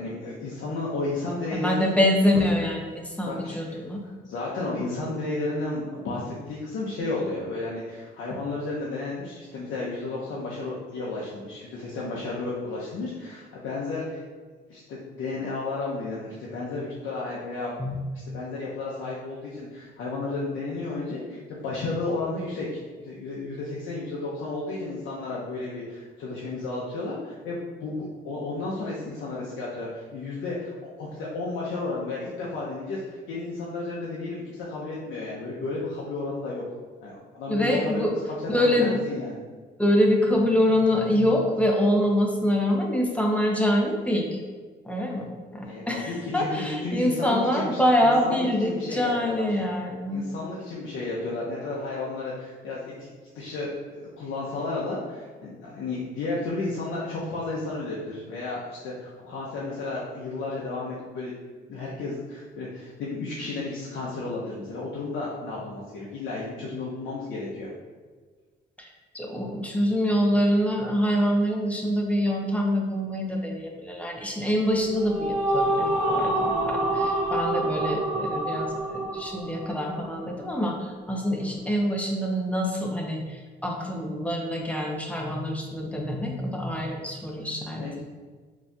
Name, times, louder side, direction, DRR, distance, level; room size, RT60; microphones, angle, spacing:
voice 1, 0.0-2.0 2.3-2.4 3.2-3.6 4.0-14.2 14.7-17.7 18.3-36.6 37.0-38.0 38.3-38.4 38.8-39.4 45.6-49.5 50.1-53.1 53.3-61.4 61.7-67.7 76.9-77.1 87.8-88.0, left 3 dB, 75° left, -5 dB, 0.6 m, -33 dB
voice 2, 1.5-4.0 17.8-18.0 37.5-38.1 38.5-39.0 39.8-44.4 44.8-50.2 68.8-68.9 69.1-88.0, equal, 5° left, 0 dB, 0.6 m, -25 dB
sound 1, 74.8-80.2, right 1 dB, 15° right, 1.3 m, -27 dB
3.9 x 2.7 x 2.3 m, 1.4 s
cardioid pair, 90°, 20 cm